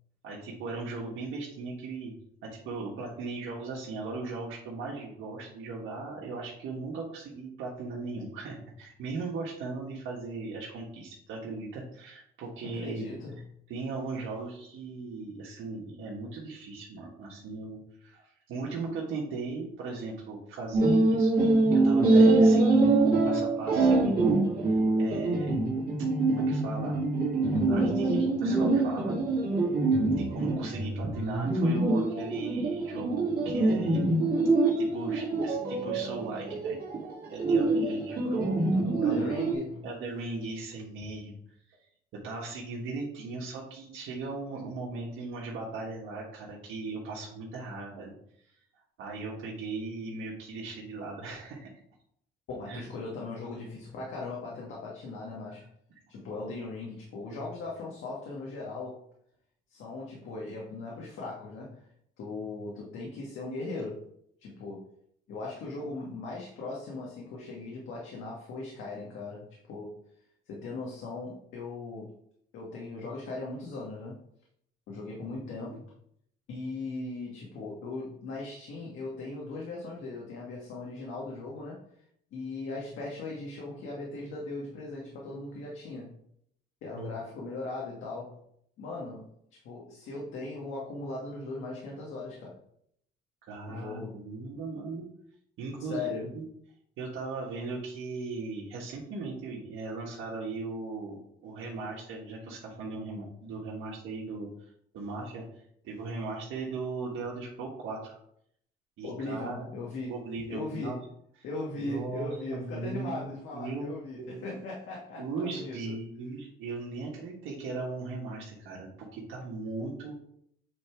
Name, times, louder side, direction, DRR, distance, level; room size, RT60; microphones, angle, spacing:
voice 1, 0.2-2.1 2.4-13.1 13.7-21.3 21.7-25.6 26.3-27.0 27.7-29.1 30.1-34.1 34.8-36.8 37.3-39.2 39.8-41.3 42.1-48.1 49.0-51.7 52.7-52.8 57.3-57.4 75.2-75.8 87.0-87.6 93.5-95.1 95.6-96.4 97.0-104.5 104.9-108.1 109.0-109.7 110.1-111.0 111.8-114.4 115.2-120.1, right 3 dB, 85° right, -4 dB, 1.5 m, -38 dB
voice 2, 12.6-13.4 39.0-39.9 52.5-55.7 56.1-59.0 59.7-61.8 62.2-64.0 64.4-64.8 65.3-70.0 70.5-72.1 72.5-74.1 74.9-75.8 76.5-81.8 82.3-86.2 86.8-88.4 88.8-92.6 93.7-94.2 95.8-96.3 109.0-110.2 110.5-111.1 111.4-115.9, left 3 dB, 85° left, -3 dB, 1.5 m, -38 dB
sound 1, 20.7-39.6, right 2 dB, 50° right, 2.0 m, -25 dB
7.9 x 3.4 x 4.6 m, 0.71 s
cardioid pair, 90°, 20 cm